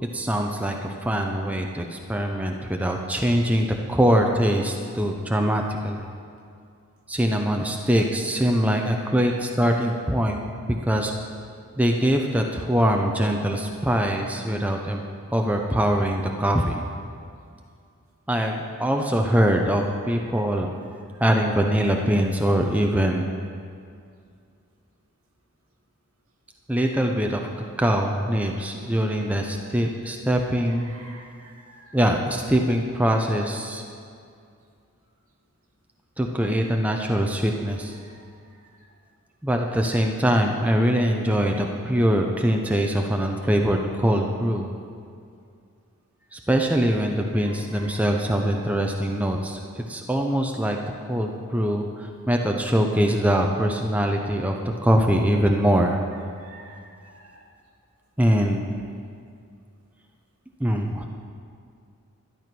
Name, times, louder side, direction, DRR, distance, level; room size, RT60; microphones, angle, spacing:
voice 1, 0.0-6.1 7.1-10.4 10.8-11.1 11.8-15.0 15.3-16.8 18.3-20.7 21.2-23.3 26.7-27.5 27.8-30.9 31.9-33.8 36.2-38.0 39.4-44.7 46.3-56.0 58.2-58.6 60.6-61.1, equal, 5° right, 2 dB, 0.7 m, -23 dB
voice 2, 30.9-32.0 47.5-48.0 56.4-57.4, right 2 dB, 80° right, -1 dB, 2.1 m, -48 dB
12.0 x 11.0 x 6.0 m, 2.4 s
head